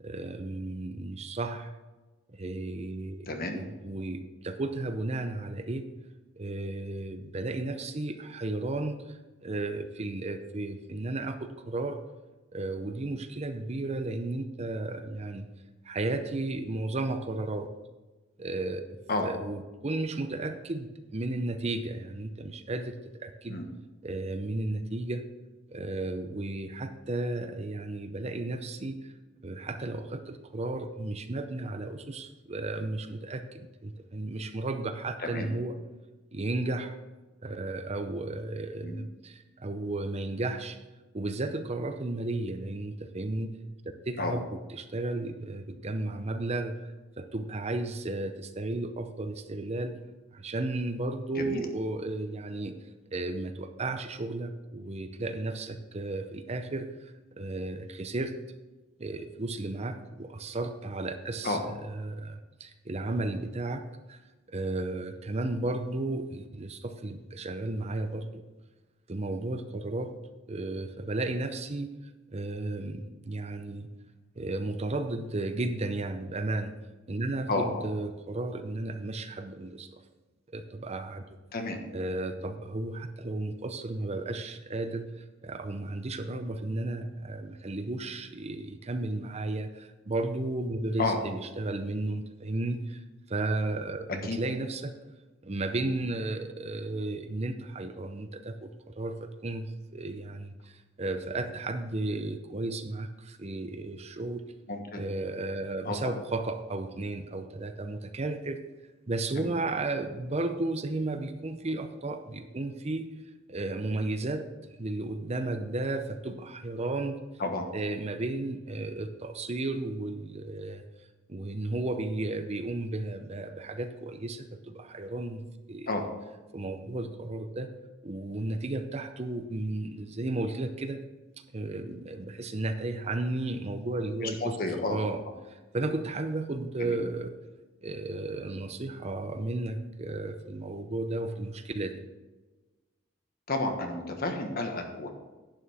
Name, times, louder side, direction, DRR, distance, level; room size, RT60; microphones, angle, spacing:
voice 1, 0.0-1.7 2.3-5.9 6.4-12.0 12.5-15.5 15.8-17.7 18.4-23.6 24.0-25.3 25.7-29.1 29.4-35.8 36.3-37.0 37.4-40.8 41.1-43.5 44.0-44.5 44.7-46.9 47.2-49.9 50.3-52.8 53.1-58.3 59.0-63.8 64.1-64.2 64.5-68.4 69.1-70.2 70.5-72.0 72.3-73.9 74.4-76.8 77.1-80.0 80.5-81.2 81.9-93.0 93.3-94.9 95.4-104.4 104.9-108.6 109.1-113.2 113.5-114.5 114.8-117.2 117.7-120.8 121.3-125.4 125.7-125.9 126.5-127.7 128.0-131.0 131.5-134.6 134.9-137.3 137.8-142.0, right 2 dB, 35° right, 8 dB, 0.7 m, -34 dB
voice 2, 3.3-3.6 19.1-19.3 23.5-23.7 35.2-35.5 38.8-39.0 44.2-44.4 51.3-51.6 61.4-61.6 65.5-65.6 77.5-77.9 81.5-81.8 91.0-91.2 94.2-94.4 104.7-105.0 105.8-106.0 109.4-109.5 117.4-117.7 125.9-126.0 134.2-135.0 136.8-137.0 143.5-145.1, left 2 dB, 50° left, 4 dB, 1.4 m, -31 dB
11.0 x 9.1 x 3.5 m, 1.2 s
head